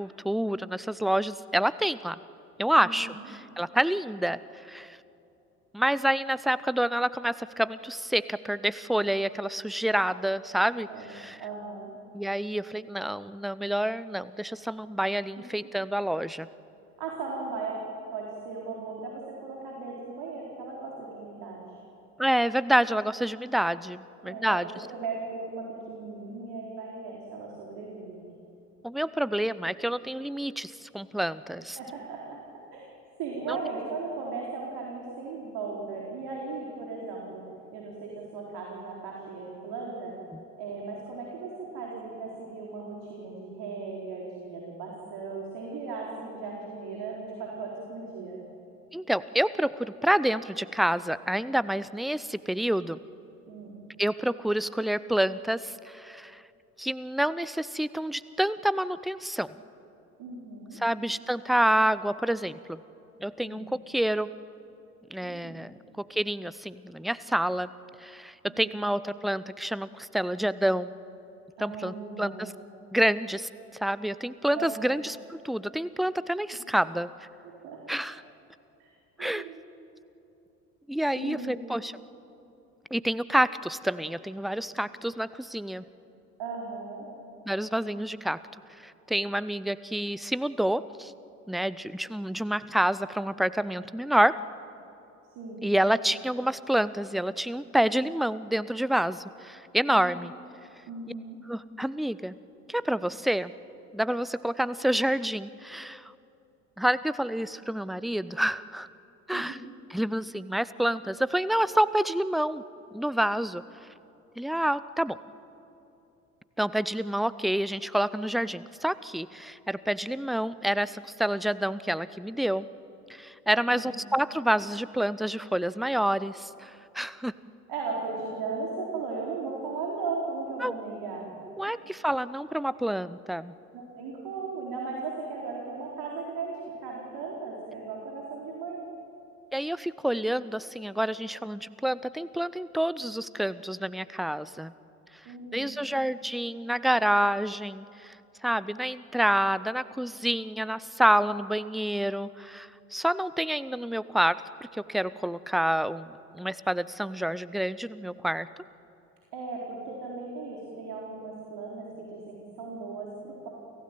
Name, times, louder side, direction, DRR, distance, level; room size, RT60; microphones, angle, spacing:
voice 1, 0.0-2.2 2.6-5.0 5.7-11.4 12.1-16.5 22.2-24.7 28.8-31.8 33.5-33.6 40.3-40.4 48.9-53.0 54.0-56.4 56.8-59.6 60.8-62.8 63.2-64.3 65.1-67.7 68.0-70.9 71.6-72.5 72.9-77.1 77.9-78.2 79.2-79.4 80.9-81.9 82.9-85.8 87.5-88.4 88.8-91.1 91.5-94.4 95.6-100.3 101.5-102.4 102.7-103.5 103.9-106.0 106.8-108.9 109.3-109.6 109.9-112.6 112.9-113.6 114.4-115.2 116.6-122.7 123.1-127.3 130.6-130.7 131.6-133.5 139.5-144.7 145.5-148.1 148.4-154.4 154.7-158.5, right 1 dB, ahead, 17 dB, 0.5 m, -28 dB
voice 2, 2.8-3.3 10.9-11.1 11.4-11.9 17.0-17.7 18.1-21.8 24.2-28.3 31.8-32.4 32.7-32.9 33.2-37.4 37.7-40.1 40.6-48.4 53.5-53.8 60.2-60.8 63.4-63.6 65.2-65.6 68.4-68.6 71.6-72.5 74.5-74.8 77.4-77.8 78.8-78.9 79.2-79.6 81.1-81.6 86.4-87.1 95.4-95.7 99.9-100.2 100.9-101.4 109.3-109.6 123.7-124.0 127.7-131.3 133.7-138.8 145.2-145.8 159.3-163.5, right 4 dB, 50° right, -2 dB, 4.3 m, -37 dB
29.0 x 16.0 x 9.0 m, 2.7 s
figure-of-eight pair, 60°, 48 cm